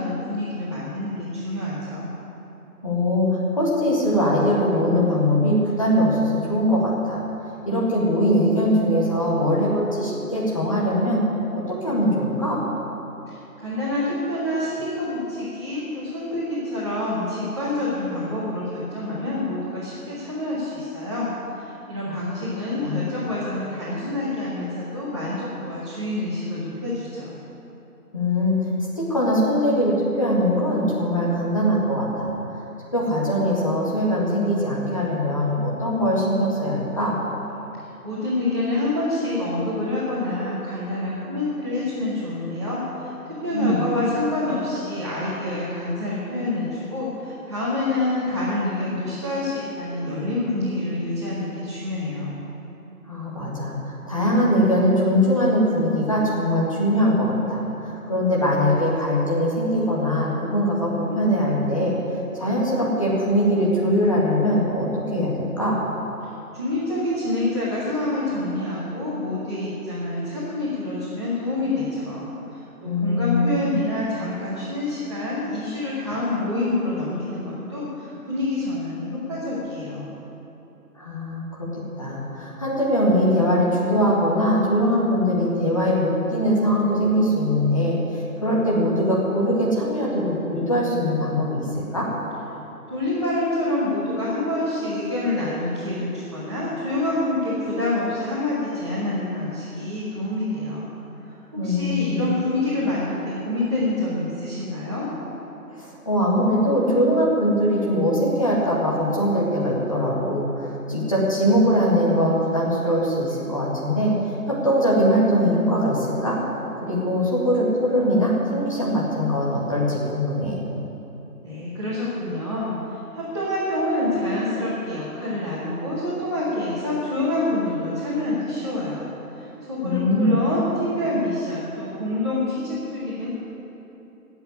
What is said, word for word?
분위기를 만드는 게 중요하죠. 오, 포스트잇으로 아이디어를 모으는 방법이 부담이 없어서 좋은 것 같아. 이렇게 모인 의견 중에서 뭘 해볼지 쉽게 정하려면 어떻게 하면 좋을까? 간단한 투표나 스티커 붙이기, 또 손들기처럼 직관적인 방법으로 결정하면 모두가 쉽게 참여할 수 있어요. 이런 방식은 그렇겠다. 결정 과정을 단순하게 하면서도 만족도와 주인의식을 높여주죠. 음, 스티커나 손들기로 투표하는 건 정말 간단할 것 같아. 투표 과정에서 소외감 생기지 않게 하려면 어떤 걸 신경 써야 할까? 모든 의견을 한 번씩 언급을 하거나 간단한 코멘트를 해주면 좋은데요. 투표 음. 결과와 상관없이 아이디어에 감사를 표현해주고 다음에는 다른 의견도 시도할 수 있다는 열린 분위기를 유지하는 게 중요해요. 아, 맞아. 다양한 의견을 존중하는 분위기가 정말 중요한 것 같아. 그런데 만약에 갈등이 생기거나 누군가가 불편해할 때 자연스럽게 분위기를 조율하려면 어떻게 해야 될까? 중립적인 진행자가 상황을 정리하고 모두의 입장을 차분히 들어주면 도움이 되죠. 또 공감 음, 표현이나 잠깐 쉬는 시간, 이슈를 다음 모임으로 넘기는 것도 분위기 전환에 효과적이에요. 아, 그렇겠다. 한두 명이 대화를 주도하거나 조용한 분들이 대화에 못 끼는 상황도 생길 수 있는데, 그럴 때 모두가 고르게 참여하도록 유도할 수 있는 방법이 있을까? 돌림 발언처럼 모두가 한 번씩 의견을 나눌 기회를 주거나 조용한 분께 부담 없이 한마디 제안하는 방식이 도움이 돼요. 혹시 음. 이런 분위기를 만들 때 고민되는 점이 있으신가요? 어 아무래도 조용한 분들이 좀 어색해할까 봐 걱정될 때가 있더라고. 직접 지목을 하는 건 부담스러울 수 있을 것 같은데 협동적인 활동이 효과가 있을까? 그리고 소그룹 토론이나 팀 미션 같은 건 어떨지 궁금해. 네, 그러셨군요. 협동 활동은 자연스럽게 역할을 나누고 소통하게 해서 조용한 분들도 참여하기 쉬워요. 소그룹 음. 토론, 팀별 미션, 또 공동 퀴즈 풀기 등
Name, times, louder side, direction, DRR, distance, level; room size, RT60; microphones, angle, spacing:
voice 1, 0.0-2.1 13.3-27.3 37.8-43.1 43.4-52.3 66.5-72.2 72.5-80.2 92.9-100.9 101.2-105.1 121.4-129.1 129.3-133.3, left 2 dB, 20° right, -11 dB, 1.9 m, -27 dB
voice 2, 2.8-7.2 7.6-11.2 11.5-12.6 22.0-22.5 22.8-23.1 28.1-28.7 28.9-32.3 32.9-37.2 43.5-43.9 53.1-57.6 58.1-62.0 62.3-65.8 72.8-73.6 81.0-91.6 91.9-92.1 101.6-102.2 105.8-114.1 114.5-116.4 116.8-120.6 129.8-130.4, equal, 20° left, -5 dB, 2.1 m, -21 dB
15.0 x 8.1 x 9.6 m, 3.0 s
figure-of-eight pair, 170°, 46 cm